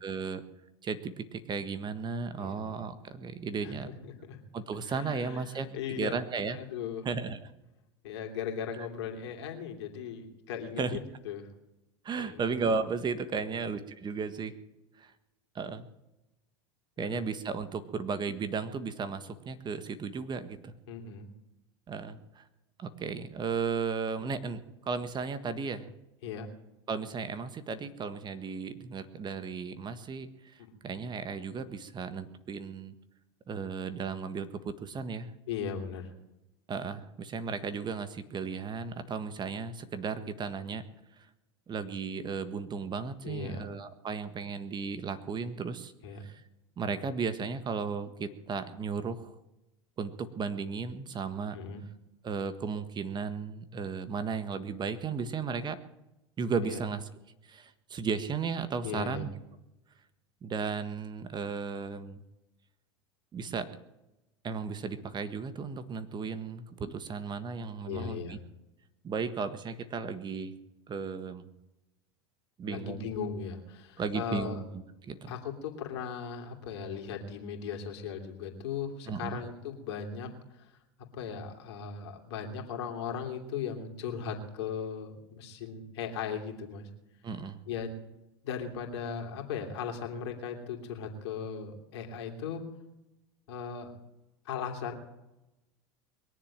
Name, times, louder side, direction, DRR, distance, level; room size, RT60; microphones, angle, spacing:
voice 1, 0.0-0.4 0.8-3.9 4.5-5.7 5.9-6.6 7.0-7.4 10.8-11.0 12.0-14.5 15.0-15.1 15.5-15.9 17.0-20.7 21.9-22.4 22.8-25.9 26.9-32.9 33.5-35.3 36.7-40.8 41.7-45.9 46.2-46.4 46.8-49.3 50.0-51.6 52.2-55.8 56.4-57.0 57.4-59.3 60.4-62.2 63.3-63.7 64.4-68.4 69.0-70.5 70.9-71.5 72.6-73.1 74.0-75.3 79.1-79.4 87.2-87.6, right 5 dB, 30° right, 11 dB, 1.5 m, -35 dB
voice 2, 3.6-4.4 4.9-6.2 6.5-7.1 8.0-11.0 11.2-11.4 12.2-12.5 13.4-13.6 17.0-17.3 20.9-21.3 24.2-24.4 26.2-26.5 30.6-30.7 35.5-36.1 43.2-43.7 46.0-46.2 51.5-51.8 56.6-56.8 58.8-59.3 67.8-68.4 72.7-74.6 75.3-80.7 81.1-86.9 87.7-87.9 88.4-92.6 93.5-93.9 94.4-94.9, left 7 dB, 70° left, 2 dB, 3.0 m, -38 dB
22.0 x 7.4 x 8.8 m, 0.96 s
hypercardioid pair, 90°, 15 cm